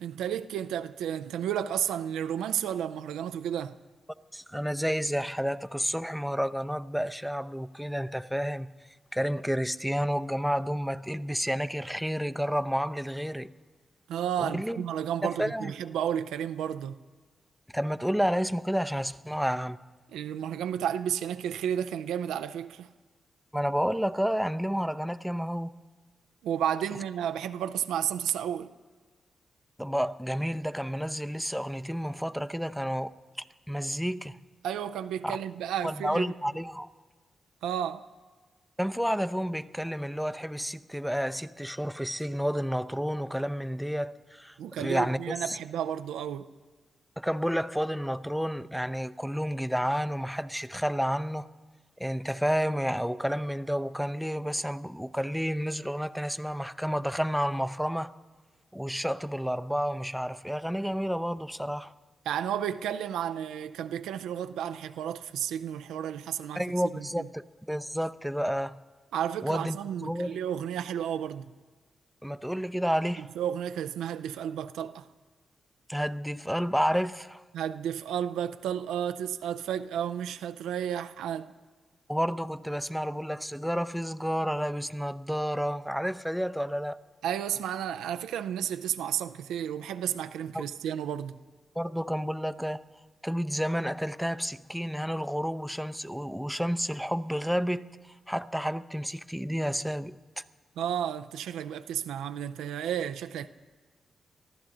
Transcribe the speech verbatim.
انت ليك انت بت... انت ميولك اصلا للرومانسي ولا المهرجانات وكده؟ انا زي زي حالاتك الصبح مهرجانات بقى شعب وكده انت فاهم. كريم كريستيانو والجماعة دول ما تلبس يناكر خير يجرب معاملة غيري. اه انا بحب وبالليل مهرجان انت برضه، كنت فاهم. بحب قوي لكريم برضه. طب ما تقول لي على اسمه كده عشان اسمعه يا عم. المهرجان بتاع البس يناكر الخيري ده كان جامد على فكرة. ما انا بقول لك اه يعني ليه مهرجانات ياما هو. وبعدين شوف. انا بحب برضه اسمع عصام صاصا قوي. طب جميل ده كان منزل لسه اغنيتين من فترة كده كانوا مزيكا. ايوه كان بيتكلم بقى ولا اقول لك فين. عليهم. اه. كان في واحدة فيهم بيتكلم اللي هو تحب الست بقى ست شهور في السجن وادي النطرون وكلام من ديت. وكان ليه يعني اغنية انا بص. بحبها برضه قوي. كان بيقول لك في وادي النطرون يعني كلهم جدعان ومحدش يتخلى عنه. انت فاهم يعني وكلام من ده وكان ليه بس وكان ليه منزل اغنية تانية اسمها محكمة دخلنا على المفرمة والشاطب الأربعة ومش عارف ايه أغاني جميلة برضه بصراحة. يعني هو بيتكلم عن، كان بيتكلم في الاغنية بقى عن حواراته في السجن والحوار اللي حصل معاه في أيوه السجن بالظبط. وكده. بالظبط بقى. على فكرة وادي عصام كان ليه النطرون. اغنية حلوة قوي برضه. ما تقول لي كده كان عليه. في اغنية كانت اسمها هدي في قلبك طلقة. هدي في قلب أعرف. هدي في قلبك طلقة تسقط فجأة ومش هتريح حد. وبرضه كنت بسمع له بيقول لك سيجارة في سجارة لابس نضارة عارفها ديت ولا لأ؟ ايوه اسمع، انا على فكره من الناس اللي بتسمع عصام كتير، وبحب اسمع كريم كريستيانو برضه. برضه كان بيقول لك طبيب زمان قتلتها بسكين هان الغروب وشمس وشمس الحب غابت حتى حبيبتي مسكت ايديها ثابت. اه انت شكلك بقى بتسمع يا عم، ده انت ايه شكلك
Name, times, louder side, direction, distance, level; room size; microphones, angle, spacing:
voice 1, 0.0-3.7 14.1-17.0 20.1-22.9 26.4-28.7 34.6-36.3 37.6-38.1 44.6-46.5 62.3-66.6 66.9-67.3 69.1-71.5 73.2-75.1 77.5-81.5 87.2-91.3 100.8-103.5, right 9 dB, 90° right, 0.4 m, -32 dB
voice 2, 4.3-8.7 9.1-13.5 14.4-14.8 15.2-15.7 17.7-19.8 23.5-25.7 29.8-33.1 33.7-34.4 35.2-35.4 35.8-36.9 38.8-45.6 47.2-51.5 52.0-58.1 58.7-61.9 66.5-68.8 69.4-70.4 72.2-73.3 75.9-77.4 82.1-87.0 90.5-90.6 91.8-92.8 93.2-97.9 98.3-100.4, equal, ahead, 0.6 m, -30 dB
23.5 x 14.0 x 3.9 m
supercardioid pair, 45°, 0 cm